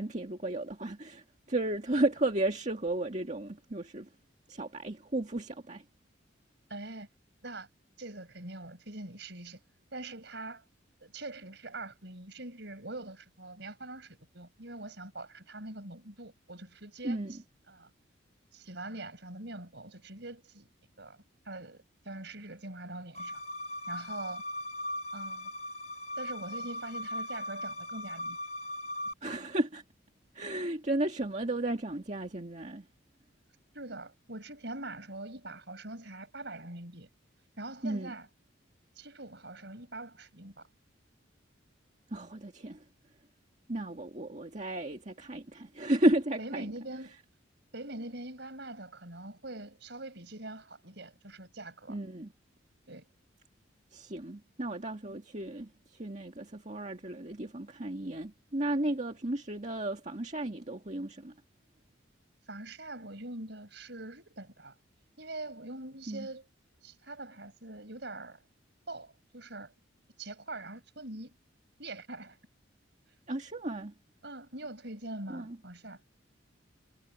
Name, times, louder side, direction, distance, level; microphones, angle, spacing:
voice 1, 0.0-4.1 4.5-5.8 17.0-17.3 29.2-29.8 30.3-32.9 37.8-38.1 42.1-42.8 43.7-46.7 51.9-52.3 53.9-61.3 66.1-66.3 73.3-73.9 75.3-75.6, right 1 dB, 35° right, 2.0 m, -33 dB
voice 2, 6.7-7.1 7.4-7.7 8.0-9.6 9.9-10.6 11.0-17.2 17.7-17.9 18.5-20.7 21.0-21.2 21.4-23.4 23.9-24.4 25.1-25.5 26.2-28.4 33.7-37.1 37.6-38.3 38.9-40.7 46.4-47.2 47.7-52.0 52.9-53.1 55.0-55.2 62.5-64.7 65.2-66.5 66.8-68.4 68.9-69.7 70.2-71.3 71.8-72.4 74.2-76.0, right 2 dB, 60° right, 5.2 m, -43 dB
sound 1, 23.1-29.1, left 1 dB, 30° left, 1.5 m, -38 dB
head